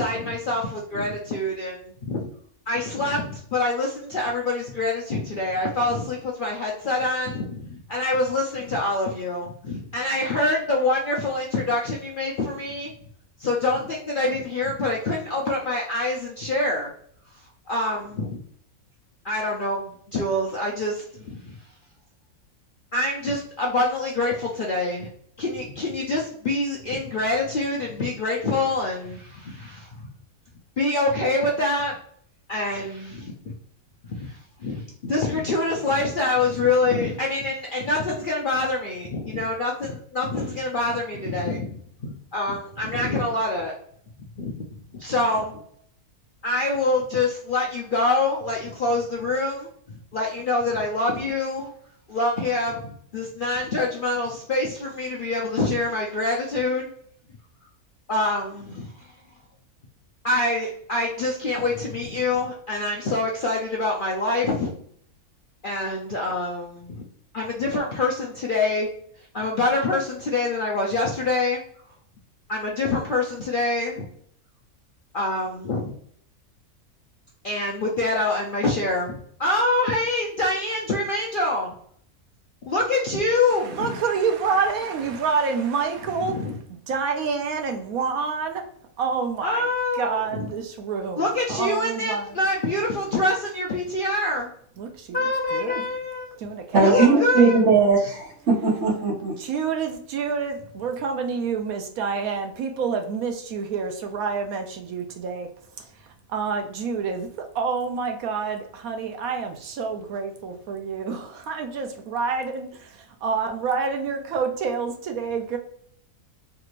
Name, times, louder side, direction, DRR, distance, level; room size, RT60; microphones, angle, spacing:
voice 1, 0.0-2.3 2.7-12.9 13.4-16.9 17.7-18.4 19.2-21.6 22.9-25.1 25.4-30.1 30.8-31.9 32.5-33.3 34.1-43.7 44.4-45.6 46.4-51.7 52.1-56.9 58.1-58.9 60.2-64.7 65.6-67.0 67.3-68.9 69.3-71.6 72.5-74.0 75.1-75.9 77.4-81.7 82.6-84.0 86.2-86.5 89.4-90.4 91.2-94.5 95.1-96.4 96.8-97.6, left 2 dB, 55° left, -2 dB, 0.5 m, -25 dB
voice 2, 83.5-86.5 86.9-88.6 89.0-89.7 89.9-92.4 94.8-95.8 96.4-97.2 99.4-105.5 105.8-115.6, right 5 dB, 75° right, 4 dB, 1.1 m, -28 dB
voice 3, 96.7-99.3, right 4 dB, 55° right, -2 dB, 1.5 m, -19 dB
3.4 x 2.4 x 3.0 m, 0.64 s
omnidirectional pair, 1.5 m